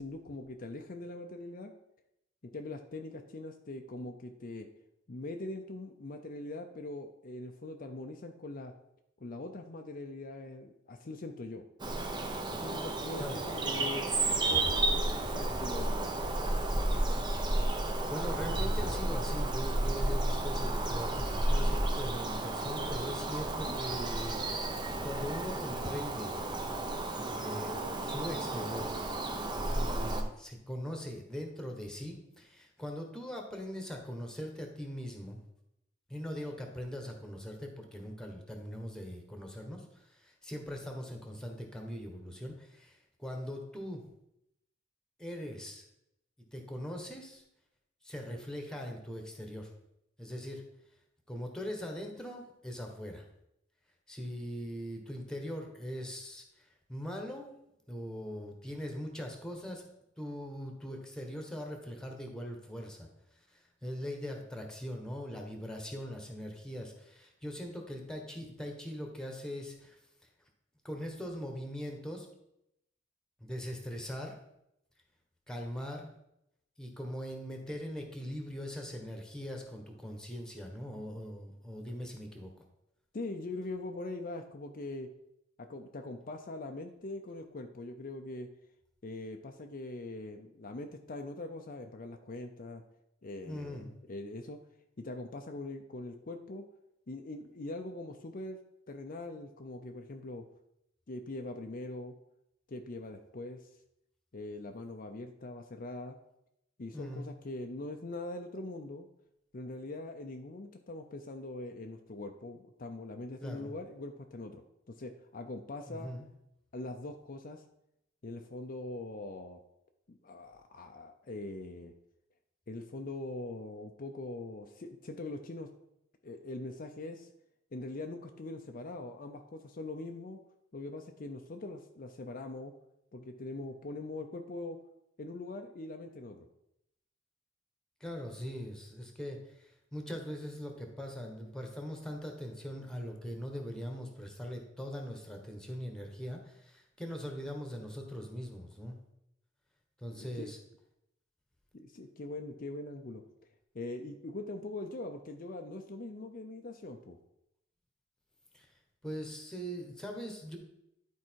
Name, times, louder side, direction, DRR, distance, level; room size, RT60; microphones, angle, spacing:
voice 1, 0.0-1.7 2.5-4.7 5.1-8.7 9.2-11.6 12.0-12.1 12.5-16.3 83.1-85.1 85.6-88.5 89.0-92.8 93.2-93.8 94.1-94.6 95.0-96.6 97.1-98.6 98.9-100.4 101.1-102.1 102.7-103.7 104.3-106.2 106.8-109.1 109.5-114.6 114.9-116.1 116.7-117.6 118.2-119.6 120.1-121.9 122.7-125.7 126.2-127.3 127.7-130.4 130.7-132.7 133.1-134.8 135.2-136.5 150.2-150.5 151.7-153.2 153.7-157.2, left 2 dB, 45° left, 4 dB, 0.6 m, -42 dB
Bird vocalization bird call bird song, 11.8-30.2, right 2 dB, 25° right, 0.9 m, -32 dB
voice 2, 17.5-26.4 27.2-28.9 29.6-35.4 36.1-44.0 45.2-45.8 46.5-47.4 48.0-49.7 50.2-50.6 51.3-53.2 54.1-57.5 57.9-59.9 60.2-63.1 63.5-70.0 70.8-72.3 73.4-74.4 75.5-76.1 76.8-82.5 93.4-93.9 106.9-107.3 113.4-113.7 115.9-116.2 138.0-149.0 150.0-150.6 158.5-158.7 159.0-160.6, equal, 5° left, 3 dB, 1.3 m, -41 dB
11.0 x 4.6 x 4.6 m, 0.81 s
head